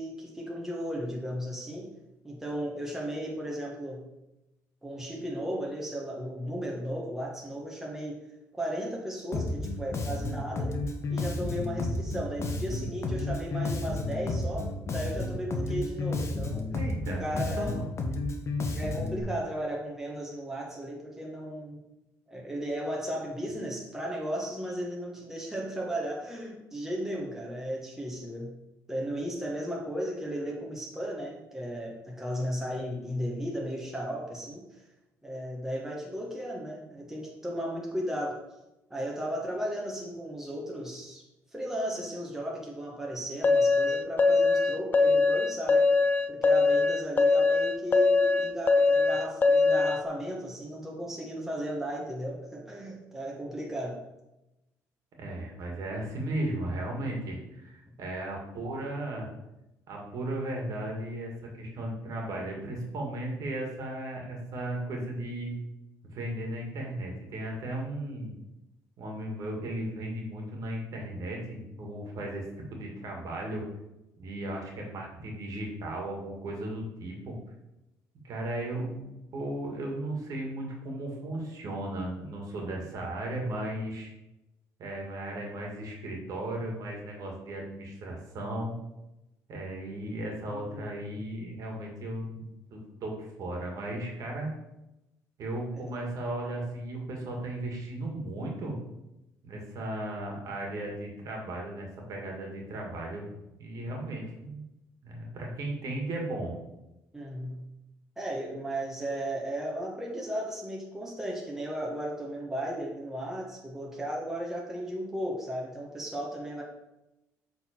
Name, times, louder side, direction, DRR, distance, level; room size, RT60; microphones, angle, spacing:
voice 1, 0.0-1.9 2.2-4.1 4.8-8.2 8.5-10.8 11.1-16.6 17.1-17.8 18.7-21.8 22.3-28.5 28.9-34.8 35.2-38.4 38.9-41.2 41.5-45.9 46.3-54.0 90.5-90.9 95.8-95.9 107.1-107.6 108.2-116.6, equal, 5° right, -2 dB, 1.5 m, -35 dB
Bass guitar, 9.3-19.2, left 2 dB, 45° left, 0.9 m, -32 dB
voice 2, 16.7-17.8 55.2-59.3 59.9-65.5 66.0-68.3 69.0-72.4 72.7-73.6 74.2-77.4 78.2-79.1 79.3-84.1 84.8-88.8 89.5-94.5 95.4-98.8 99.4-103.3 103.6-104.6 105.0-106.5, right 1 dB, 60° right, 0 dB, 1.9 m, -36 dB
sound 1, 43.4-50.0, left 3 dB, 30° left, 0.6 m, -22 dB
7.0 x 4.0 x 4.5 m, 0.94 s
cardioid pair, 95°, 7 cm